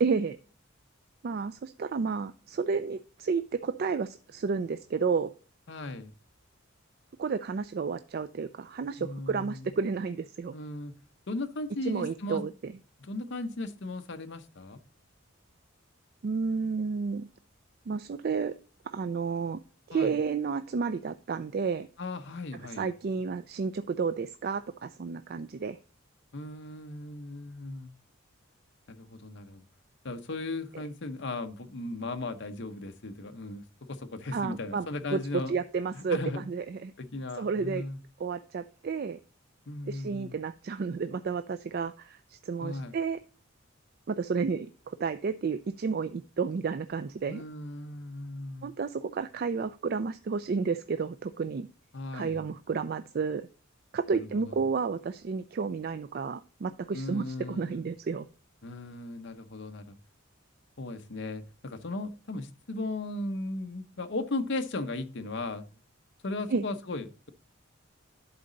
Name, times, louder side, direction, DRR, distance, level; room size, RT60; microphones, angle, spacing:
voice 1, 0.0-0.4 1.2-5.3 7.2-10.5 11.9-12.7 16.2-17.3 17.9-18.6 18.9-19.6 19.9-21.9 22.8-25.8 34.3-34.9 35.1-36.9 37.3-37.8 38.2-39.2 39.9-43.2 44.1-47.4 48.6-51.7 52.1-53.5 53.9-58.3 66.5-66.6, right 5 dB, 45° right, 11 dB, 0.3 m, -31 dB
voice 2, 5.7-6.1 9.0-9.7 10.5-10.9 11.3-12.5 13.0-14.8 19.9-20.2 22.0-22.9 26.3-27.9 28.9-29.6 30.0-35.5 35.9-36.4 37.0-38.0 39.7-40.4 42.6-43.0 47.3-48.7 51.9-52.4 54.1-54.5 56.9-57.9 58.6-60.0 60.8-65.7 66.2-67.3, left 2 dB, 60° left, 7 dB, 0.8 m, -37 dB
11.0 x 4.1 x 3.8 m, 0.39 s
head